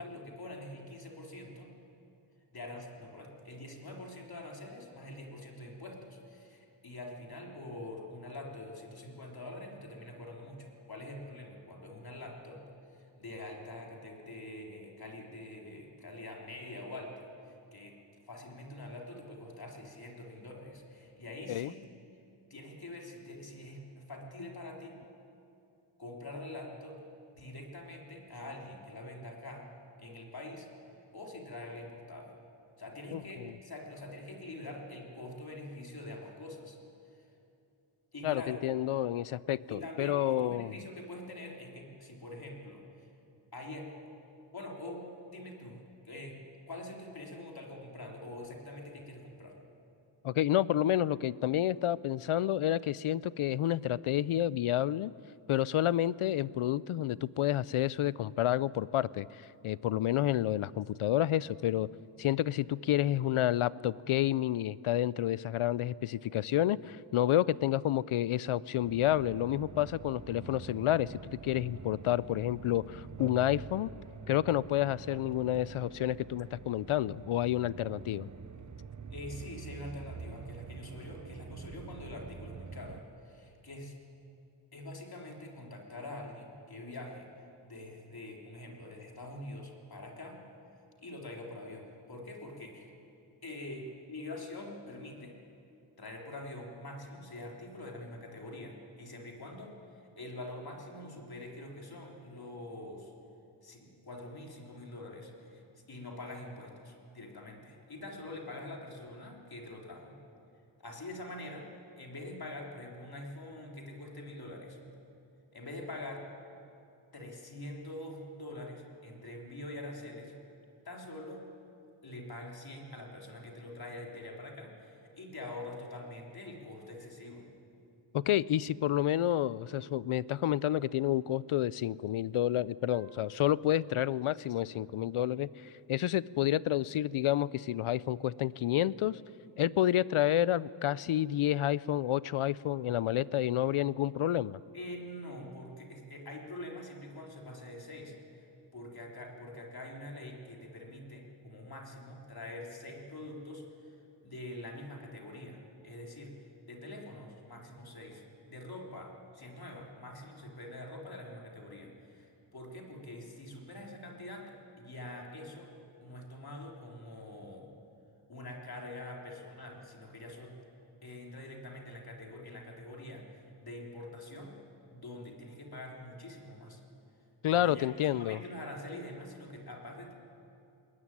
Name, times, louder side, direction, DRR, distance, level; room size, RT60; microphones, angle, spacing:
voice 1, 0.0-1.8 2.5-12.6 12.9-18.0 18.3-21.8 22.1-22.2 22.5-25.0 26.0-27.0 27.3-29.7 30.0-30.7 31.1-32.3 32.8-36.8 38.1-38.6 39.7-43.1 43.5-43.9 44.5-46.4 46.7-49.6 79.1-83.9 84.7-87.3 87.6-90.4 91.0-92.9 93.4-95.4 96.0-103.1 103.6-105.6 105.9-110.2 110.8-111.7 112.0-114.8 115.5-116.3 117.1-120.3 120.9-121.4 122.0-127.5 144.7-154.0 154.2-156.4 156.7-165.7 166.0-167.7 168.3-170.6 171.0-174.6 174.9-176.8 177.5-180.1, left 1 dB, 45° left, 0 dB, 3.6 m, -45 dB
voice 2, 33.1-33.5 38.2-40.7 50.2-55.1 55.5-59.3 59.6-61.9 62.2-73.9 74.3-78.3 128.1-135.5 135.9-139.2 139.6-144.6 177.4-178.4, left 12 dB, 85° left, 20 dB, 0.6 m, -29 dB
sound 1, 68.8-83.0, right 5 dB, 35° right, 1.0 m, -46 dB
sound 2, 132.9-136.0, right 6 dB, 75° right, 2.3 m, -60 dB
20.5 x 20.5 x 9.8 m, 2.7 s
wide cardioid pair, 120°, 49 cm